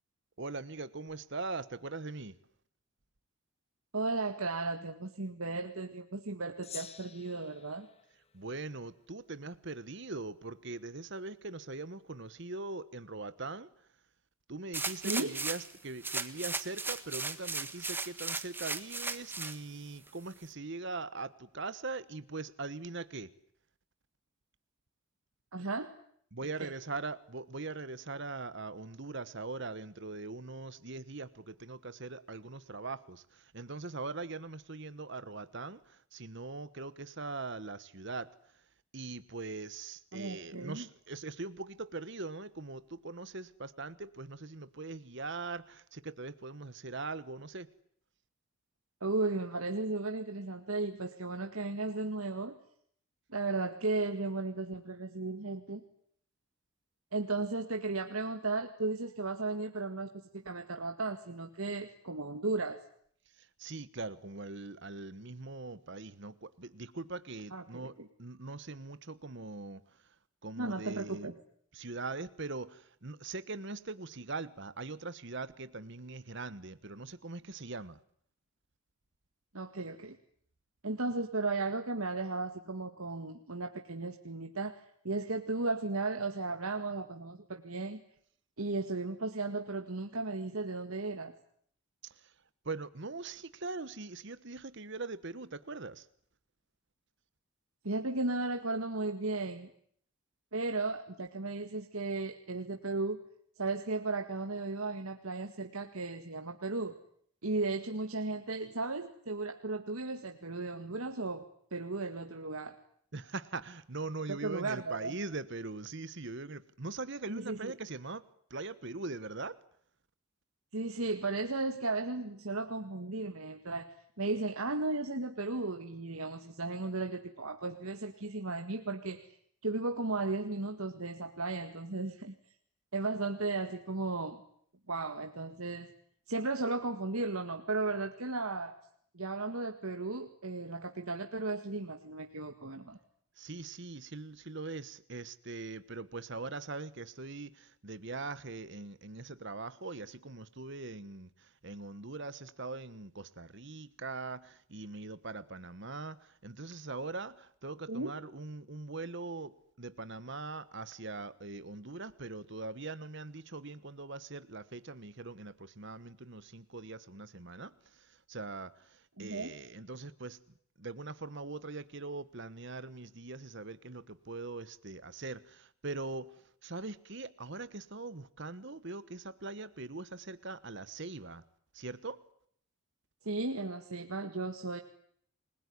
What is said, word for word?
Hola amiga, ¿cómo estás? ¿Te acuerdas de mí? Hola, claro, tiempo sin verte, tiempo sin verte, te has perdido, ¿verdad? Bueno, tú te me has perdido, porque desde esa vez que nos habíamos conocido en Roatán, tú me dijiste que ¿Sí? vivías, que, que vivías cerca, pero nunca me dijiste qué tan cerca vives, ni cómo es que se llega a tu casa, y pues adivina qué. Ajá. Voy ¿Y a qué? regresar a, vo- voy a regresar a, a Honduras ahora dentro de unos diez días porque tengo que hacer algunos trabajos. Entonces ahora ya no me estoy yendo a Roatán, sino creo que es a la ciudad. Y pues Ok. eh, no, s- es- estoy un poquito perdido, ¿no? Y como tú conoces bastante, pues no sé si me puedes guiar, sé que tal vez podemos hacer algo, no sé. Uy, me parece súper interesante y pues qué bueno que vengas de nuevo. La verdad que es bien bonito siempre recibir gente. Entonces te quería preguntar, tú dices que vas a venir, pero no específicamente a Roatán, sino que como a Honduras. Sí, claro, como al, al mismo país, ¿no? Cu- Disculpa que Ah, ok, no, ok. no sé mucho como No, como no te de preocupes. ciudades, pero no- sé que no es Tegucigalpa, hay otra ciudad que también es grande, pero no sé cómo es que se llama. Ok, ok. Entonces, pero hay algo que me ha dejado así como con una pequeña espinita, y es que tú al final, o sea, hablamos, la pasamos súper bien y estuvimos paseando, pero tú nunca me dijiste de dónde eras. Bueno, no, sí, claro, sí, sí yo te dije que yo era de Perú, ¿te acuerdas? Fíjate que no lo recuerdo muy bien, pero ya que me dices que eres de Perú, sabes que por acá donde yo vivo hay una playa cerca que se llama Perú. Y de hecho mucha gente, ¿sabes? Segura, pero tú vives en Perú de Honduras o Perú del otro lugar. No, no, De yo otro vivo en el lugar, ¿verdad? país de Perú, sí, sí, yo vivo en el... No sabía que había Sí, una sí, playa sí. que se llamaba Playa Perú, ¿de verdad? Sí, sí, por eso es que a veces suelo confundirme, en plan, me dicen, ah, no, yo soy de Perú, y digamos, si estás en Honduras, yo tipo, ah, pues vive cerquísima de mí, porque yo vivo como a diez minutos de esa playa, entonces es bastante así como, wow, entonces siempre suelo confundirlo, ¿no? Pero verdad que la, ya hablando de Perú, eh, la capital de Perú es Lima, si no me equivoco, ¿verdad? Sí, sí, sí, l- sí lo es. Este, pero pues ahora sabes que estoy de viaje en, en ese trabajo y así como estuve en, en Honduras, he estado en Costa Rica y me he ido para Panamá. Entonces ahora tengo que Sí. tomar un, un vuelo de Panamá hacia eh, Honduras, pero todavía no me han dicho bien cuándo va a ser la fecha. Me dijeron en aproximadamente unos cinco días a una semana. O sea, Ajá. eh, entonces pues de alguna forma u otra ya quiero planear mis días y saber qué es lo que puedo este, hacer. Pero, ¿sabes qué? Ahora que he estado buscando, veo que esa playa Perú está cerca a La Ceiba, ¿cierto? Sí, en La Ceiba, yo soy.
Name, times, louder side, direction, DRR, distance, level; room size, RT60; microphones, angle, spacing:
voice 1, 0.4-2.3 8.3-13.7 14.5-23.3 26.3-38.3 38.9-47.7 63.4-67.9 68.2-69.8 70.4-71.3 71.7-78.0 92.6-96.1 113.1-118.2 118.5-119.6 143.4-170.4 170.8-181.4 181.7-182.2, right 3 dB, 55° right, 15 dB, 1.2 m, -41 dB
voice 2, 3.9-7.9 15.0-15.3 25.5-25.9 26.6-26.7 40.1-40.9 49.0-52.6 53.3-55.8 57.1-62.8 67.5-68.1 70.6-71.3 79.5-80.2 80.8-84.8 85.0-88.0 88.6-91.3 97.8-99.7 100.5-103.2 103.6-107.0 107.4-111.5 111.7-112.8 114.3-115.1 117.3-117.7 120.7-129.3 129.6-132.3 132.9-134.4 134.9-135.9 136.3-138.8 139.1-143.0 157.9-158.1 169.2-169.5 183.3-184.8, right 3 dB, 85° right, 5 dB, 2.0 m, -35 dB
Gong, 6.6-9.3, left 8 dB, 30° left, 1.7 m, -50 dB
sound 1, 14.7-15.7 16.0-19.6 20.1-20.2, right 3 dB, 10° right, 1.4 m, -36 dB
29.0 x 21.5 x 9.6 m, 0.65 s
head